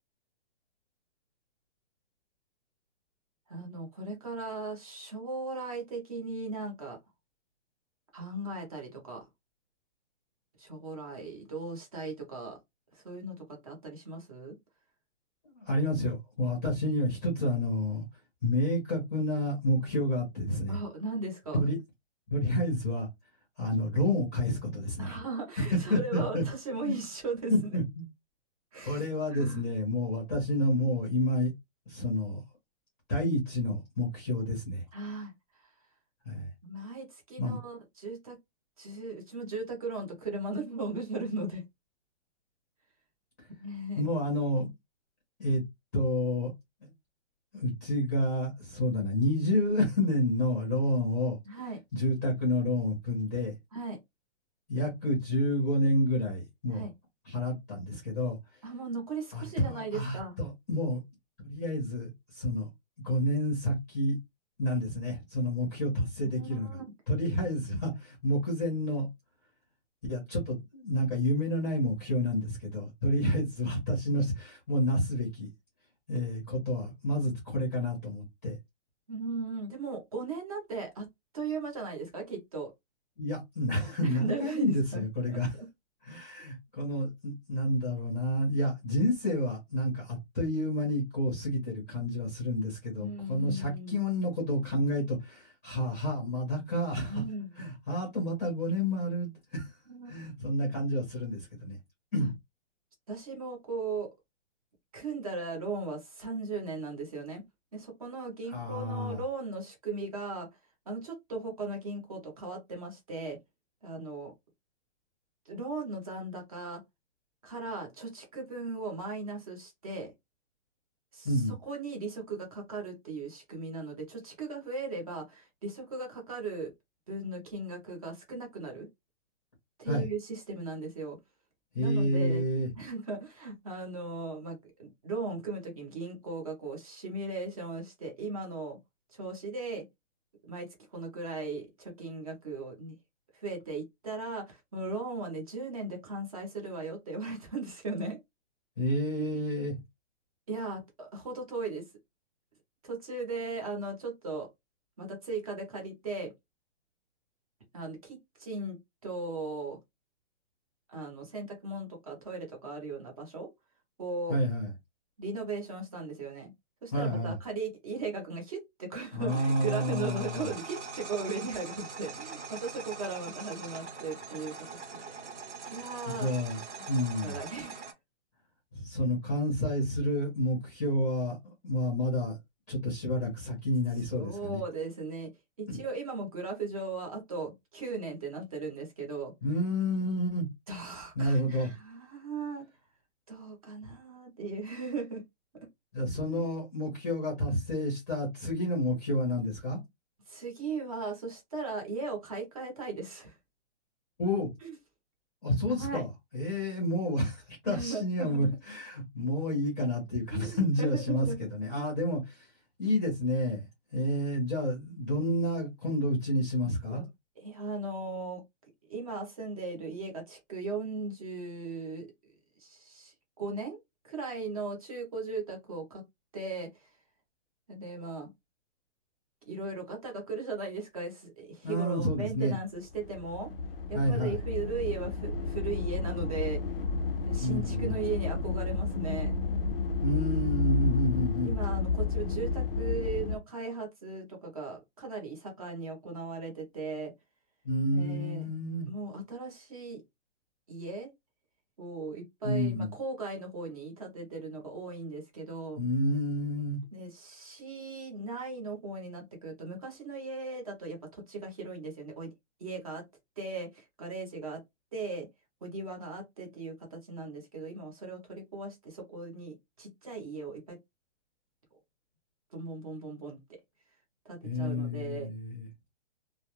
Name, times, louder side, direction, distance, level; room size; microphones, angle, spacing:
voice 1, 3.5-7.0 8.1-9.2 10.6-12.6 12.9-14.6 20.7-21.6 25.0-27.5 28.7-29.6 34.9-35.3 36.6-38.4 38.8-41.6 43.6-44.1 51.4-51.8 53.7-54.0 56.7-56.9 58.6-60.4 66.2-66.9 79.1-81.1 81.3-82.7 84.0-85.0 85.3-85.7 93.0-94.0 97.0-97.5 99.9-100.2 102.2-102.3 103.1-104.1 104.9-107.4 107.7-110.5 110.9-113.4 113.8-114.3 115.5-116.8 117.4-120.1 121.1-126.7 127.1-128.9 129.8-131.2 131.8-132.4 132.8-138.8 139.1-139.8 140.4-143.0 143.3-148.2 150.5-151.8 152.8-154.5 155.0-156.3 157.7-158.8 159.0-159.8 160.9-163.5 164.0-164.4 165.2-166.5 166.8-175.0 175.7-176.3 177.2-177.8 184.1-185.3 185.6-189.3 190.7-192.6 193.3-195.2 196.3-196.4 200.3-203.4 204.6-204.7 205.7-206.0 207.7-208.5 210.3-211.4 211.7-211.9 216.9-217.1 217.4-218.4 218.9-222.1 222.6-223.8 224.0-226.0 226.3-226.9 227.7-228.3 229.4-233.5 233.9-236.6 237.2-239.3 241.4-247.1 247.9-248.5 248.9-250.0 250.7-251.1 251.8-255.8 256.9-262.3 262.6-263.0 263.4-264.6 264.9-265.3 265.6-270.8 272.5-273.4 274.2-275.3, right 3 dB, 30° right, 0.8 m, -37 dB
voice 2, 15.6-18.0 18.4-20.8 21.5-21.8 22.3-23.1 23.6-25.2 25.9-26.4 26.8-26.9 27.5-28.0 28.9-31.5 31.9-32.4 33.1-34.8 36.3-36.5 37.4-37.6 44.0-44.7 45.4-45.6 45.9-46.5 46.8-46.9 47.5-51.4 51.9-53.5 54.7-56.9 57.3-58.4 59.3-61.0 61.4-62.7 63.0-64.2 64.6-66.7 67.1-69.1 70.1-75.5 76.1-78.6 83.2-85.5 86.0-97.2 97.6-99.7 100.1-101.8 102.1-102.3 108.5-109.2 121.2-121.5 129.9-130.0 131.7-132.7 148.8-149.7 164.3-164.7 166.9-167.4 169.1-170.5 176.1-177.4 178.7-181.4 181.6-182.4 182.7-184.6 189.4-190.5 191.2-191.7 195.9-199.8 204.2-204.5 205.4-206.1 206.3-212.5 212.8-213.6 213.9-217.0 231.6-232.5 233.9-234.4 237.4-238.0 240.0-241.5 247.6-248.9 252.4-252.9 255.8-256.8 274.4-275.7, left 1 dB, 15° left, 0.6 m, -29 dB
sound 1, 169.3-177.9, right 5 dB, 80° right, 1.0 m, -43 dB
sound 2, 232.9-243.4, left 4 dB, 55° left, 0.4 m, -31 dB
2.3 x 2.1 x 3.0 m
hypercardioid pair, 170°, 34 cm